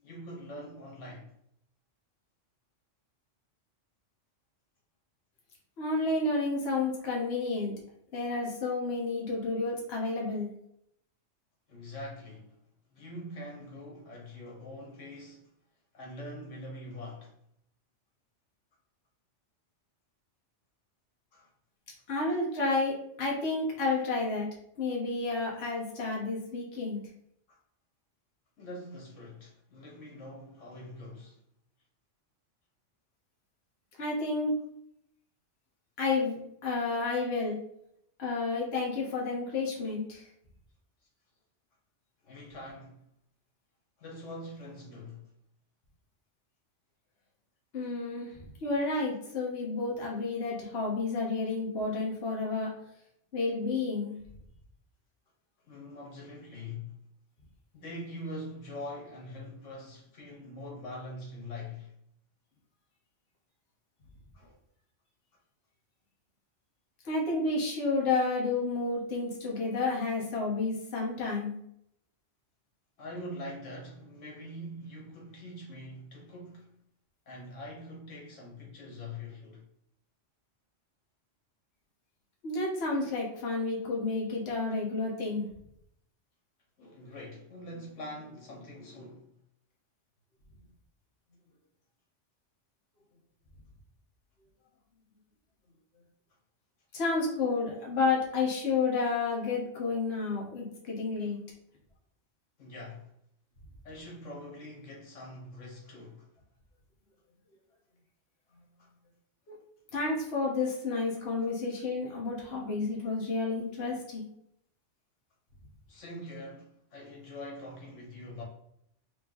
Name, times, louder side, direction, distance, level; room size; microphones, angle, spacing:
voice 1, 0.0-1.3 11.7-12.6 12.9-15.4 15.9-17.3 21.3-21.5 27.5-27.6 28.6-31.4 42.2-43.0 44.0-45.3 55.6-57.0 57.7-61.9 64.3-64.6 73.0-76.7 77.3-79.6 86.8-89.2 102.6-103.1 103.8-106.3 108.8-108.9 111.4-111.5 115.9-118.4, left 1 dB, 90° left, 1.5 m, -44 dB
voice 2, 5.8-7.7 8.1-10.5 22.1-24.5 24.8-27.0 34.0-34.5 36.0-37.6 38.2-40.2 47.7-48.3 48.6-52.7 53.3-54.1 67.0-71.5 82.4-85.4 96.9-101.4 109.5-109.6 109.9-114.2, left 3 dB, 60° left, 1.2 m, -30 dB
3.3 x 3.0 x 3.7 m
omnidirectional pair, 1.2 m